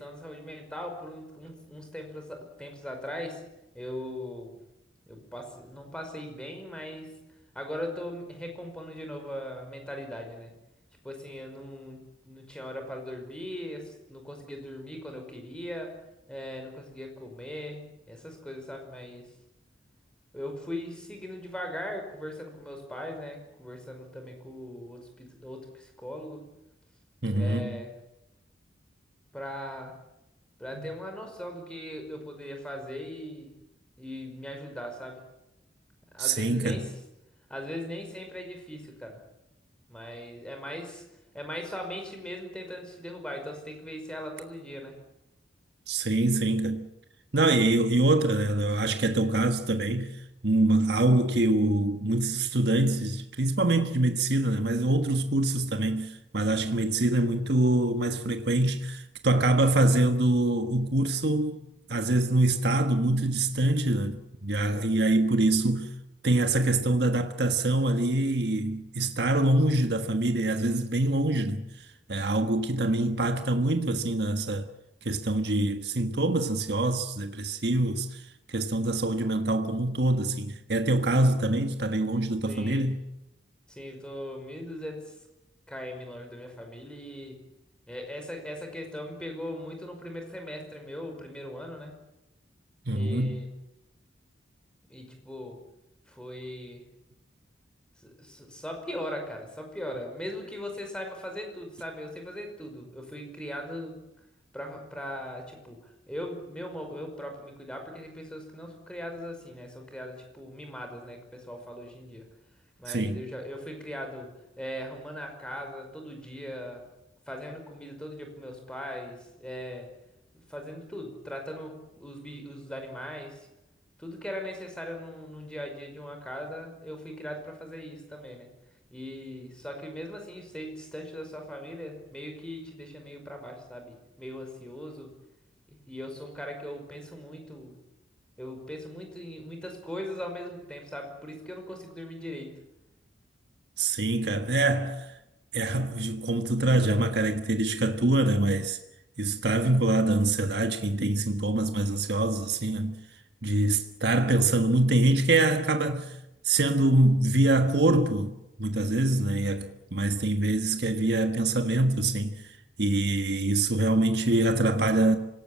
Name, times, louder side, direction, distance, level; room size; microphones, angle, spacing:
voice 1, 0.0-3.4 3.7-4.6 5.1-7.2 7.6-10.5 11.0-16.0 16.3-19.3 20.3-26.5 27.3-27.9 29.3-30.0 30.6-33.5 34.0-35.3 36.1-36.9 37.5-39.2 39.9-41.1 41.3-45.0 82.4-82.9 83.7-85.2 85.7-87.4 87.9-91.9 92.9-93.5 94.9-95.6 96.1-96.9 98.0-104.0 104.5-112.3 112.8-116.8 117.3-119.9 120.3-123.5 124.0-128.5 128.9-135.2 135.7-137.8 138.4-142.6, equal, 5° left, 5.4 m, -39 dB
voice 2, 27.2-27.7 30.8-30.9 36.2-36.8 45.9-46.9 47.3-50.2 50.4-61.6 61.9-65.9 66.2-71.6 72.1-74.7 75.0-78.2 78.5-83.0 92.9-93.4 112.9-113.2 143.8-145.1 145.5-148.8 149.2-152.9 153.4-156.1 156.4-158.3 158.6-162.3 162.8-165.2, right 2 dB, 60° right, 1.5 m, -25 dB
26.0 x 18.5 x 8.7 m
head